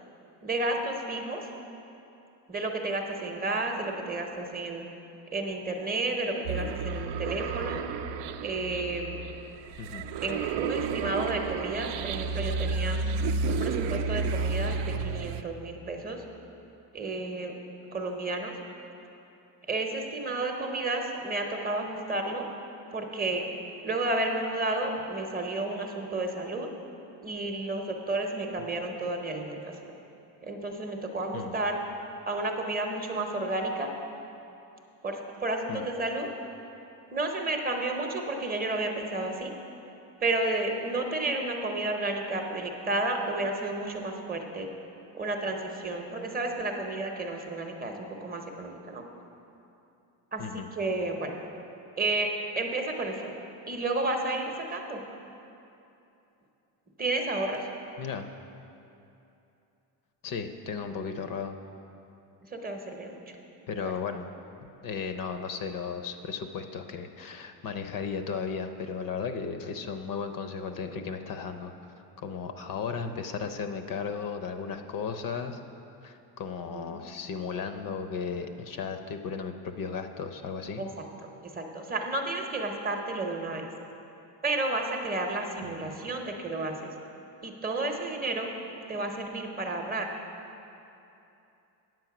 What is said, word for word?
de gastos fijos, de lo que te gastas en gas, de lo que te gastas en, en internet, de lo que te gastas en el teléfono, eh, en un estimado de comidas. Por ejemplo, yo tenía un presupuesto de comidas de quinientos mil pesos eh, colombianos. Ese estimado de comidas me ha tocado ajustarlo porque luego de haberme mudado me salió un asunto de salud y los doctores me cambiaron toda mi alimentación. Entonces me tocó ajustar a una comida mucho más orgánica por, por asuntos de salud. No se me cambió mucho porque ya yo lo había pensado así, pero de no tener una comida orgánica proyectada hubiera sido mucho más fuerte una transición, porque sabes que la comida que no es orgánica es un poco más económica, ¿no? Así uh-huh. que, bueno, eh, empieza con eso y luego vas a ir sacando. ¿Tienes ahorros? Mira, sí, tengo un poquito ahorrado. Eso te va a servir mucho. Pero bueno, eh, no, no sé los presupuestos que manejaría todavía, pero la verdad que es un muy buen consejo el que me estás dando. Como ahora empezar a hacerme cargo de algunas cosas, como simulando que ya estoy cubriendo mis propios gastos, algo así. Exacto, exacto. O sea, no tienes que gastártelo de una vez, pero vas a crear la simulación de que lo haces. Y todo ese dinero te va a servir para ahorrar.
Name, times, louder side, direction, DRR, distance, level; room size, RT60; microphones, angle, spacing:
voice 1, 0.4-1.5 2.5-4.9 5.3-7.8 8.4-9.2 10.2-13.0 13.5-16.2 16.9-17.6 17.9-18.6 19.7-22.5 22.9-23.4 23.8-26.7 27.2-29.8 30.4-31.8 32.3-33.9 35.0-36.3 37.1-39.5 40.2-44.7 45.1-49.0 50.3-51.4 52.0-53.4 53.7-55.0 57.0-57.7 62.5-63.2 63.7-63.9 76.7-77.0 80.8-80.9 81.2-83.7 84.4-86.8 87.4-88.5 88.9-90.1, right 2 dB, 20° right, 3 dB, 0.7 m, -31 dB
sound 1, 6.5-15.4, right 4 dB, 80° right, 0.5 m, -31 dB
voice 2, 58.0-58.3 60.2-61.6 63.7-64.3 64.8-71.7 72.2-75.6 76.0-80.9 85.6-86.0, left 6 dB, 55° left, 7 dB, 0.6 m, -35 dB
9.2 x 7.8 x 5.8 m, 2.8 s
cardioid pair, 155°, 41 cm